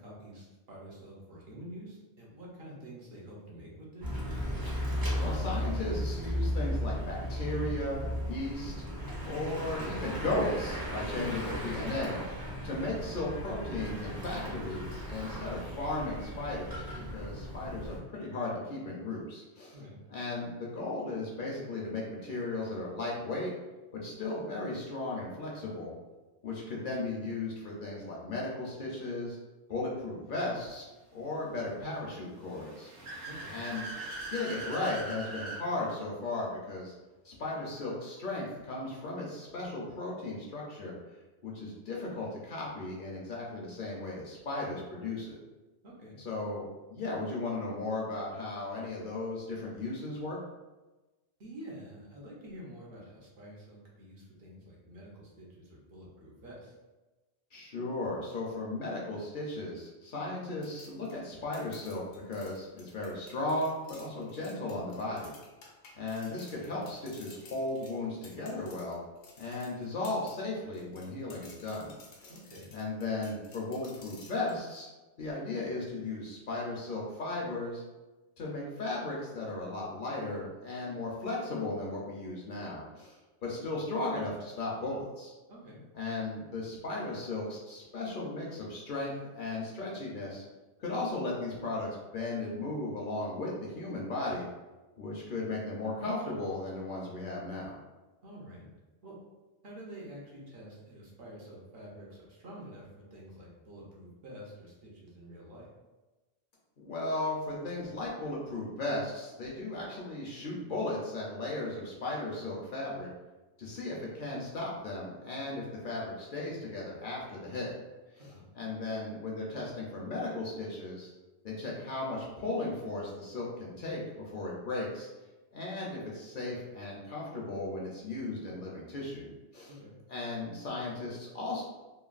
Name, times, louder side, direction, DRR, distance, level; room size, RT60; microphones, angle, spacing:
voice 1, 0.0-4.1 19.7-20.0 33.2-33.6 45.8-46.2 51.4-56.7 72.3-72.7 85.5-85.8 98.2-98.7 99.0-99.2 99.6-105.7 118.2-118.5 129.7-129.9, right 1 dB, 65° right, -3 dB, 0.9 m, -48 dB
Bicycle / Mechanisms, 4.0-18.0, equal, 25° right, 0.5 m, -36 dB
voice 2, 5.2-8.7 9.2-12.2 12.6-19.7 20.1-23.5 23.9-25.9 26.4-29.4 29.7-30.8 31.1-32.9 33.5-33.9 34.3-36.9 37.2-40.9 41.4-45.4 46.2-50.4 57.5-65.3 65.9-69.0 69.4-71.9 72.2-72.3 72.7-74.9 75.2-77.8 78.4-85.3 85.9-90.4 90.8-94.5 95.0-97.8 106.8-113.1 113.6-117.7 118.1-121.1 121.4-125.1 125.5-129.7 130.1-131.6, left 2 dB, 55° left, -4 dB, 0.7 m, -36 dB
Car / Accelerating revving vroom, 32.4-35.6, right 2 dB, 85° right, 1.1 m, -41 dB
sound 1, 60.6-70.4 70.7-74.6, left 3 dB, 85° left, 0.9 m, -55 dB
3.1 x 2.2 x 2.4 m, 1.1 s
omnidirectional pair, 1.1 m